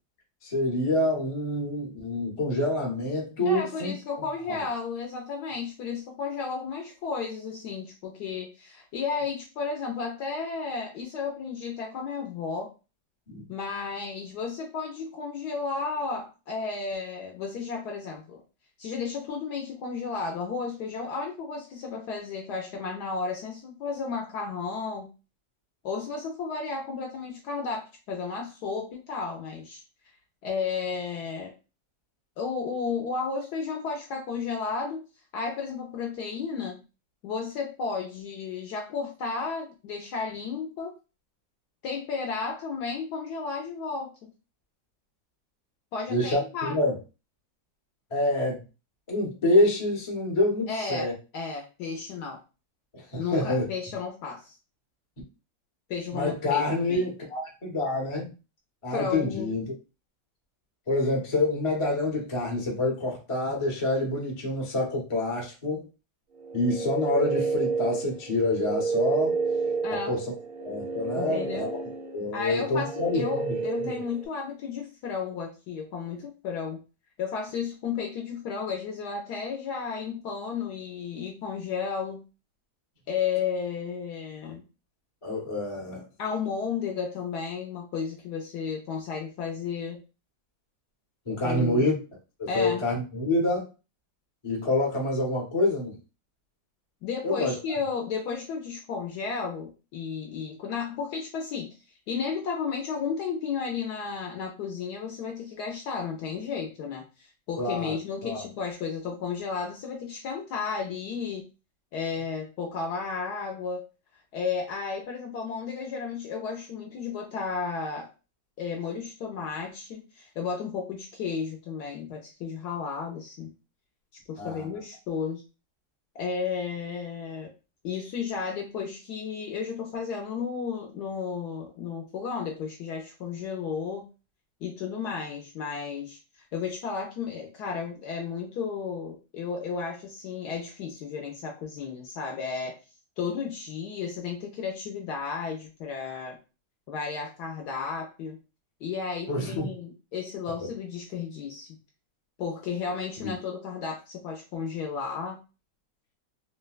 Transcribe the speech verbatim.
Seria um, um congelamento É, por isso que eu funcional. congelo, exatamente. Por isso que eu congelo algumas coisas, assim, tipo que. E aí, tipo, por exemplo, até. Isso eu aprendi até com a minha avó. Mas você pode congelar. É, você já, por exemplo, você já deixa tudo meio que congelado. Arroz, feijão. A única coisa que você vai fazer, que eu acho que é mais na hora, assim, é se você for fazer um macarrão. Ou se você for variar completamente o cardápio, tipo, fazer uma sopa e tal. Mas. É, o, o, o arroz e feijão pode ficar congelado. Aí, por exemplo, a proteína, você pode já cortar, deixar limpa, temperar também e congelar de volta. Pode até Deixar, ficar. é, com peixe, isso não deu muito É, certo. é, peixe não. Nunca, peixe eu não faço. Peixe eu Mas como cru carne, mesmo. carne dá, né? Ah, entendi. Frango. Então, por exemplo, você- um medalhão de carne, você pode cortar, deixar ele bonitinho no saco plástico e só na hora de fritar você tira já, só a É, porção certa, né? É entendeu? uma boa. Aí Eu eu tô faço, eu, eu tenho muito hábito de frango aqui, eu como muito frango. Eu faço isso com peito de frango, às vezes eu até já empano e, e congelo. É, é, almôndega também, uma coisa que você consegue fazer. com carne Hum, moída, você faz É, carne moída e coloca mais alguma coisa? Eu depois gosto. que eu, depois que eu descongelo e, e na- porque, tipo assim, inevitavelmente algum tempinho ali na, na cozinha você vai ter que gastar, não tem jeito, né? Porque Claro, mesmo que, tipo, claro. as coisas estão congeladas, você vai ter que esquentar ali, é, colocar uma água. É, aí, por exemplo, a almôndega, geralmente, eu gosto muito de botar é, molho de tomate, eu boto um pouco de queijo também, pode ser queijo ralado, assim, tipo, fica bem Ah, gostoso. É, isso já depois que eu já estou fazendo no, no, no fogão, depois que já descongelou e tudo mais. Mas eu vou te falar que, cara, é muito. Eu, eu acho assim, é difícil gerenciar a cozinha, sabe? É todo dia, você tem que ter criatividade para variar cardápio. E aí pois tu- tem esse lance do desperdício. Porque realmente não é todo cardápio que você pode congelar.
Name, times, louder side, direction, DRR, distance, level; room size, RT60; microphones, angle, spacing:
voice 1, 0.4-3.9 13.3-13.5 46.1-46.9 48.1-48.6 49.1-51.1 52.9-53.6 56.1-58.3 58.8-59.7 60.9-65.8 66.5-69.4 69.9-70.2 70.6-71.7 72.1-73.6 73.8-74.0 85.2-86.0 91.3-91.9 92.4-93.7 94.4-96.0 97.2-97.5 107.6-108.0 108.2-108.5 124.4-124.7 149.3-149.7 153.2-153.3, left 2 dB, 35° left, -2 dB, 0.5 m, -27 dB
voice 2, 3.4-12.7 13.5-18.4 18.8-25.1 25.8-29.8 30.4-31.5 32.4-35.0 35.3-36.8 37.2-40.9 41.8-44.3 45.9-46.8 50.7-52.4 53.1-54.6 55.9-56.6 56.9-57.1 58.9-59.5 69.8-70.1 71.1-71.7 72.3-76.8 77.2-82.2 83.1-84.6 86.2-90.0 91.4-91.9 92.5-92.9 97.0-101.7 102.1-111.4 111.9-113.8 114.3-118.1 118.6-123.5 124.3-125.4 126.1-127.5 127.8-134.1 134.6-142.8 143.2-146.4 146.9-148.4 148.8-151.8 152.4-155.4, left 5 dB, 70° left, 1 dB, 1.0 m, -33 dB
sound 1, 66.4-74.3, right 4 dB, 65° right, 0.5 m, -30 dB
3.8 x 2.1 x 2.3 m, 0.31 s
omnidirectional pair, 2.1 m